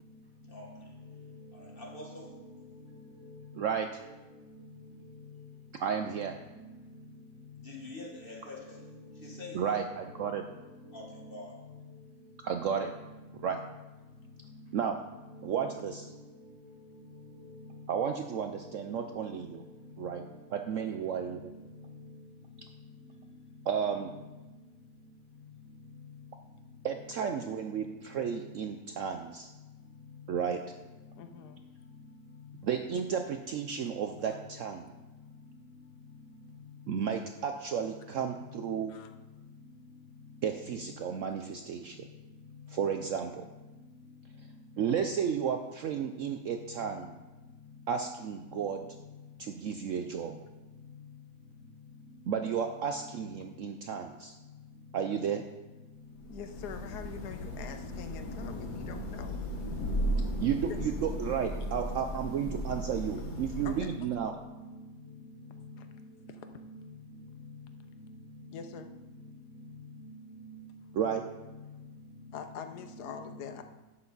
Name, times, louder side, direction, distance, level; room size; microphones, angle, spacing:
voice 1, 0.4-0.9 1.5-2.4 7.6-9.7 10.9-11.6 11.9-12.0 20.7-20.8, left 2 dB, 35° left, 1.6 m, -46 dB
voice 2, 3.5-3.9 5.8-6.4 9.5-10.5 12.4-12.9 13.4-13.6 14.7-15.0 15.4-16.1 17.9-19.6 20.0-21.4 23.7-24.1 26.8-29.5 30.3-30.6 32.6-34.9 36.9-38.9 40.4-42.1 42.7-43.4 44.8-47.2 47.9-48.9 49.4-50.4 52.3-54.3 54.9-55.4 60.4-64.4 70.9-71.2, right 7 dB, 65° right, 0.8 m, -33 dB
voice 3, 15.3-15.6 17.5-17.6 21.4-21.5 63.1-63.2 64.1-64.4 64.7-64.9 65.2-65.3 66.4-67.0 68.0-68.1 68.5-68.6 70.0-70.6 70.8-71.3 72.3-72.4 73.1-73.4, equal, 15° right, 2.9 m, -49 dB
voice 4, 31.2-31.6 38.9-39.1 43.0-43.1 56.3-59.4 60.6-60.8 63.6-63.9 65.8-65.9 68.5-68.9 72.3-73.6, left 7 dB, 85° left, 1.3 m, -44 dB
Thunder / Rain, 56.2-64.2, equal, 65° left, 1.7 m, -36 dB
11.0 x 8.3 x 4.0 m
omnidirectional pair, 1.7 m